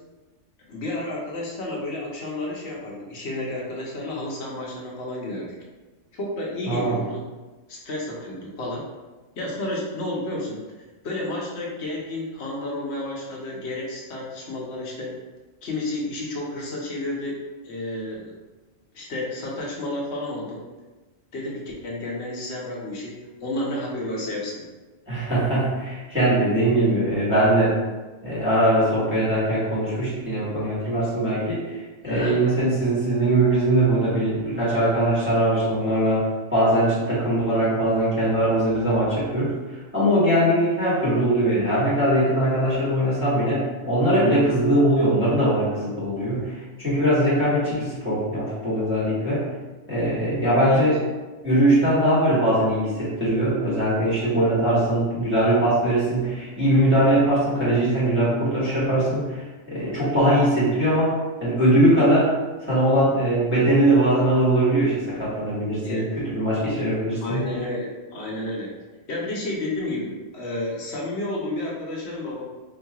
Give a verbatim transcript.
Bir ara arkadaşlarla böyle akşamları şey yapardık. İş yerindeki arkadaşlarla halı saha maçlarına falan giderdik. Çok da iyi Ha. geliyordu. Stres atıyorduk falan. Ya sonra işte ne oldu biliyor musun? Böyle maçta gergin anlar olmaya başladı. Gereksiz tartışmalar işte. Kimisi işi çok hırsa çevirdi. Ee, işte sataşmalar falan oldu. Dedim ki kendi kendine sen bırak bu işi. Onlar ne haberi varsa yapsın. Yani dediğin gibi e, ben de e, ara ara sohbet ederken konuşmuştuk yine bu konuyu hatırlarsın belki. E, Aha. mesela sizin, sizin gibi bizim de burada bir, birkaç arkadaşlar var işte bunlarla bazen çift takımlı olarak bazen kendi aramızda biz de maç yapıyoruz. Ama o gerginlik her türlü oluyor benim. Her ne kadar yakın arkadaşlarım oynasam bile onlara bile kızdığım oluyor. Onların da bana kızdığı oluyor. Çünkü biraz rekabetçi bir spor ya futbol özellikle. E, Ya bence Evet. yürüyüşten daha böyle bazen iyi hissettiriyor. Özellikle eşini gol atarsın, güzel bir pas verirsin, iyi bir müdahale yaparsın, kaleciysen güzel bir kurtarış yaparsın. Ee, çok daha iyi hissettiriyor ama yani ödülü kadar sana olan e, bedeli de bazen ağır olabiliyor. İşte sakatlanabilirsin, Evet. kötü bir maç geçirebilirsin. Aynen öyle. Aynen öyle. Ya bir de şey dediğim gibi e, samimi olduğum bir arkadaşlarım da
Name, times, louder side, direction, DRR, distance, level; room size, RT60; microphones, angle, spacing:
voice 1, 0.7-5.5 6.1-7.2 7.7-8.8 9.4-10.6 11.0-15.2 15.6-17.4 17.6-18.3 18.9-20.6 21.3-24.6 32.0-32.4 50.6-50.9 65.8-66.1 67.2-68.7 69.1-72.5, left 1 dB, 60° left, -3 dB, 1.0 m, -31 dB
voice 2, 25.1-27.8 28.2-31.7 32.0-39.6 39.9-49.5 49.9-51.0 51.4-62.3 62.6-67.5, right 1 dB, 10° right, -11 dB, 1.2 m, -21 dB
4.5 x 2.9 x 2.3 m, 1.2 s
omnidirectional pair, 1.3 m